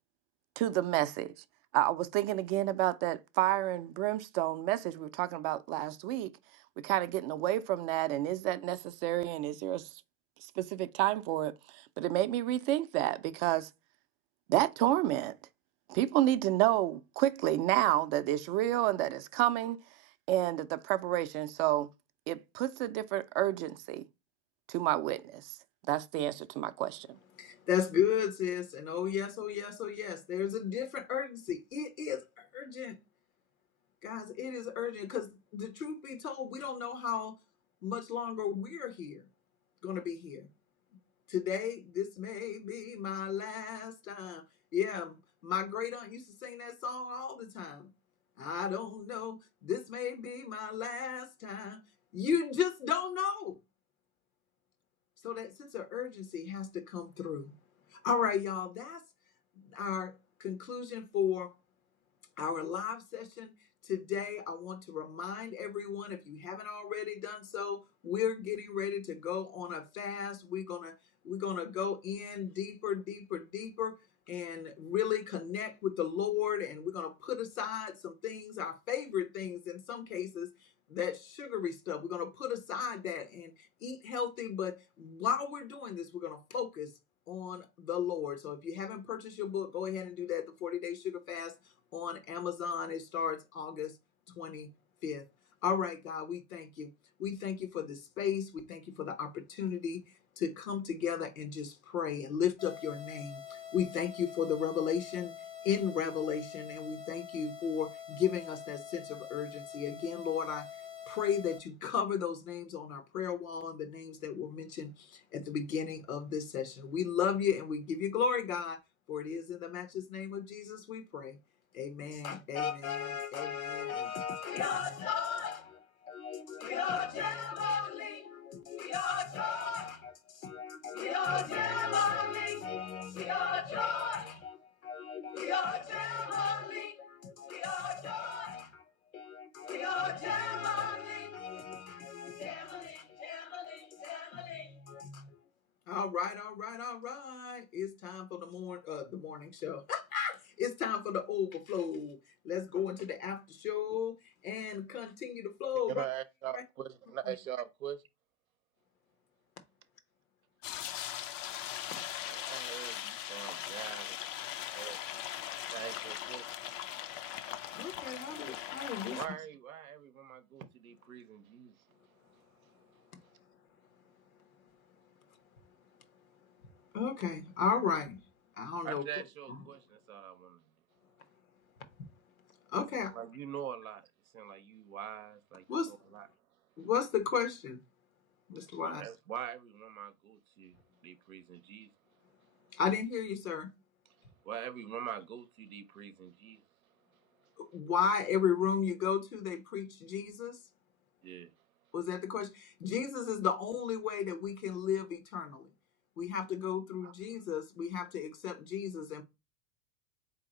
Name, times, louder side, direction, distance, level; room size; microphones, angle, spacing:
voice 1, 0.6-1.3 1.7-6.3 6.8-9.9 10.4-13.7 14.5-15.4 15.9-19.8 20.3-21.9 22.3-24.0 24.7-25.6 25.9-27.2, right 14 dB, 45° right, 0.4 m, -30 dB
voice 2, 27.4-33.0 34.0-37.4 37.8-39.2 39.8-40.5 41.3-44.4 44.7-47.9 48.4-51.8 52.1-53.6 55.2-57.6 57.9-59.0 59.6-60.1 60.4-61.5 62.4-63.5 63.8-71.0 71.2-74.0 74.3-80.5 80.9-83.5 83.8-86.9 87.3-91.6 91.9-93.9 94.3-94.7 95.0-95.3 95.6-96.9 97.2-100.0 100.4-105.3 105.6-110.7 111.1-118.8 119.1-121.4 121.7-138.8 139.1-145.3 145.9-152.2 152.4-154.1 154.4-156.0 156.5-156.6 167.7-169.2 176.9-178.2 178.6-179.0 179.5-179.6 182.7-183.2 185.7-185.9 186.8-187.8 188.5-189.0 192.7-193.7 197.6-200.6 201.9-205.7 206.2-209.2, left 8 dB, 85° left, 1.0 m, -35 dB
sound 1, 102.6-111.6, left 8 dB, 15° left, 0.3 m, -46 dB
voice 3, 155.9-158.0 162.2-165.0 165.7-166.5 169.1-171.8 178.8-180.6 182.7-182.8 183.1-184.1 184.3-186.3 188.8-190.8 191.0-191.9 194.4-196.6 201.2-201.5 207.0-207.1, right 10 dB, 90° right, 0.7 m, -43 dB
sound 2, 160.6-169.3, left 12 dB, 65° left, 0.5 m, -40 dB
4.0 x 2.8 x 3.7 m
hypercardioid pair, 105°, 41 cm